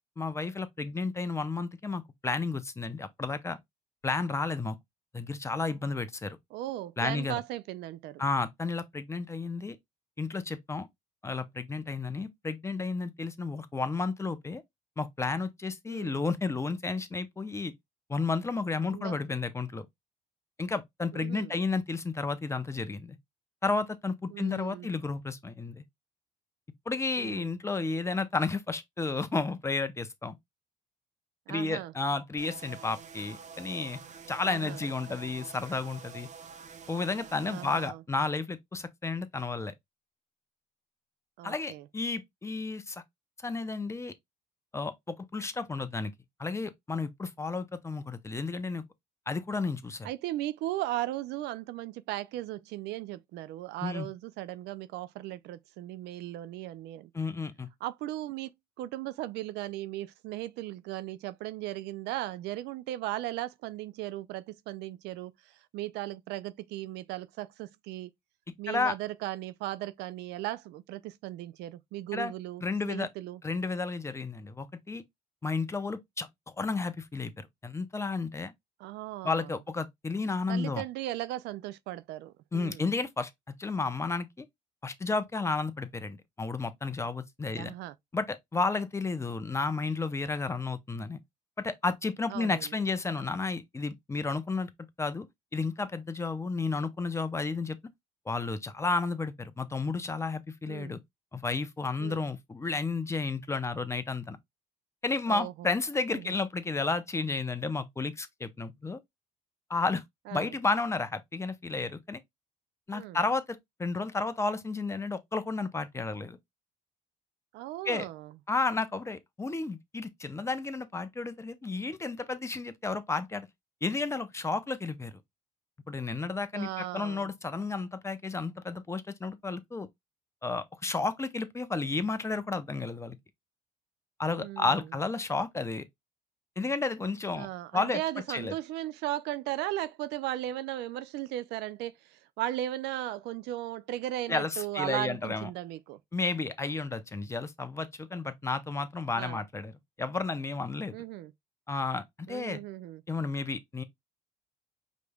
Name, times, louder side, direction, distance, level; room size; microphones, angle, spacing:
voice 1, 0.2-3.6 4.0-4.8 5.1-6.4 7.0-7.4 8.2-9.8 10.2-10.9 11.2-14.6 15.0-17.7 18.1-19.9 20.6-23.2 23.6-25.8 26.9-30.4 31.5-34.0 34.3-36.3 36.9-39.7 41.4-43.0 43.4-44.1 44.7-46.1 46.4-48.8 49.3-50.1 53.8-54.1 57.1-57.7 68.7-69.0 72.1-72.3 72.6-73.1 73.4-75.0 75.4-76.3 76.6-78.5 79.2-80.8 82.5-83.3 83.6-84.5 84.8-87.7 88.1-91.2 91.6-94.7 95.0-95.3 95.5-97.8 98.3-101.0 101.3-104.4 105.0-109.0 109.7-110.0 110.3-112.2 112.9-116.4 117.9-118.1 118.5-123.5 123.8-125.1 125.9-129.9 130.4-133.2 134.2-135.8 136.6-137.5 137.7-138.0 138.3-138.5 144.3-145.5 146.1-149.7 150.0-151.0 151.7-152.6 153.1-153.8, left 3 dB, 15° left, 0.6 m, -32 dB
voice 2, 6.5-8.2 15.9-16.2 18.9-19.2 21.1-21.6 24.3-24.9 27.2-27.5 31.5-31.9 34.4-34.8 37.5-38.0 41.4-41.9 50.0-57.1 57.8-68.1 68.6-73.4 78.8-79.5 80.5-82.8 87.6-87.9 92.3-92.7 100.7-100.9 102.0-102.3 105.3-105.7 106.1-106.3 110.3-110.5 112.9-113.2 117.5-118.3 126.5-127.3 134.4-134.8 137.3-146.0 149.2-149.4 150.9-151.3 152.3-153.0, right 15 dB, 85° right, 0.4 m, -37 dB
sound 1, 32.4-37.9, right 6 dB, 45° right, 0.7 m, -47 dB
5.0 x 3.1 x 2.3 m
cardioid pair, 110°, 17 cm